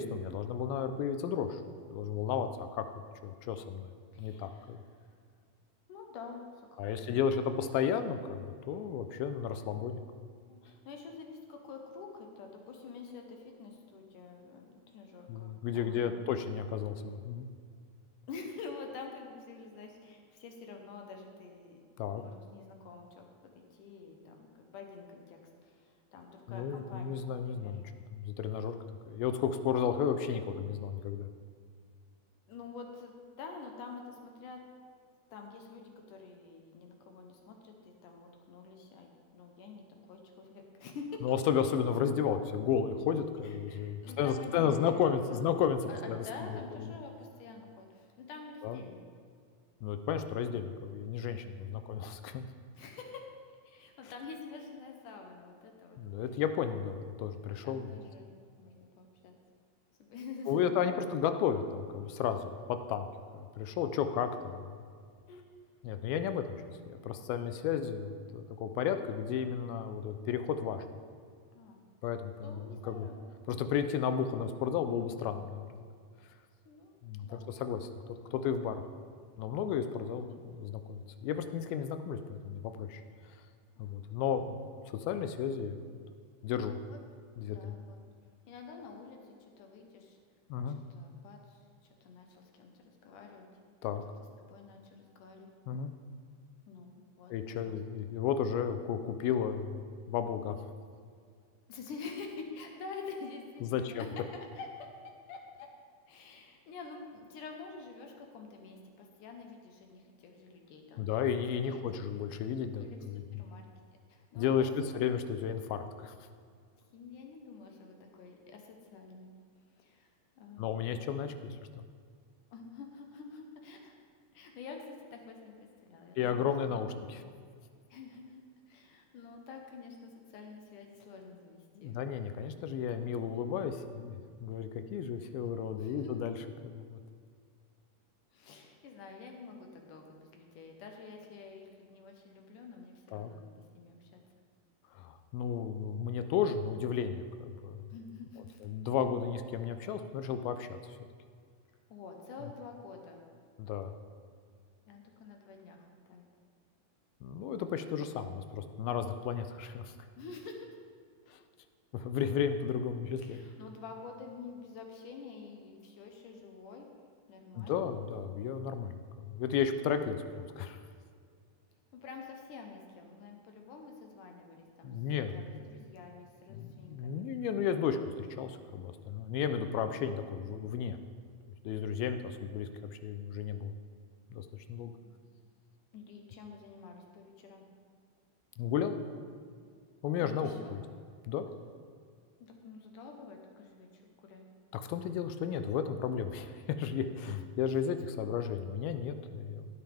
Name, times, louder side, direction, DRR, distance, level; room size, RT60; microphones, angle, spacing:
voice 1, 0.0-1.6 1.9-3.9 4.2-4.8 6.8-10.0 15.3-17.5 22.0-22.2 26.5-27.8 28.1-28.8 29.1-31.3 41.2-45.8 46.1-46.2 46.5-46.9 48.6-48.8 49.8-52.5 56.0-58.0 60.5-63.1 63.3-64.7 65.8-66.4 66.9-70.8 72.0-73.1 73.5-75.8 77.0-77.9 78.3-78.8 79.4-83.0 83.8-86.0 86.4-86.8 87.4-87.6 90.5-90.8 93.8-94.0 95.7-95.9 97.3-99.8 100.1-100.6 103.6-104.1 111.0-113.2 114.4-116.1 120.6-121.6 126.2-127.2 131.8-136.4 136.6-137.0 143.1-143.3 145.0-147.9 148.6-151.0 153.6-153.9 157.2-159.9 161.3-161.4 161.9-163.4 167.6-170.8 174.8-175.4 176.5-181.0 181.6-182.7 183.0-183.7 184.3-184.9 188.6-189.0 190.0-190.8 191.3-191.5 194.7-199.7, left 8 dB, 85° left, 9 dB, 2.5 m, -33 dB
voice 2, 4.1-5.2 5.9-7.3 9.3-9.5 10.5-16.3 18.3-21.8 22.1-27.1 27.5-27.8 32.5-34.6 35.3-41.1 43.4-45.5 45.9-49.0 51.7-51.9 52.7-53.3 53.6-56.0 56.3-56.4 57.6-59.3 60.0-60.8 64.1-64.2 65.3-65.5 71.5-71.8 72.4-73.3 76.7-77.5 78.0-78.5 79.9-80.4 83.8-84.0 86.9-87.0 87.5-88.0 88.5-90.2 90.7-91.6 92.0-93.5 93.8-93.9 94.4-95.5 96.7-97.8 101.7-105.7 106.1-111.2 111.6-112.2 112.8-113.7 114.1-114.9 116.9-119.3 119.8-120.1 120.4-120.7 122.5-124.0 124.3-127.2 127.9-132.0 135.8-136.1 138.3-144.2 147.9-148.6 151.9-153.2 154.9-156.2 160.2-160.8 163.2-166.9 167.3-167.9 171.9-177.2 185.0-185.2 185.9-187.6 190.2-190.7 192.4-194.4, left 4 dB, 70° left, 2 dB, 2.3 m, -48 dB
15.0 x 9.1 x 3.5 m, 2.1 s
omnidirectional pair, 4.2 m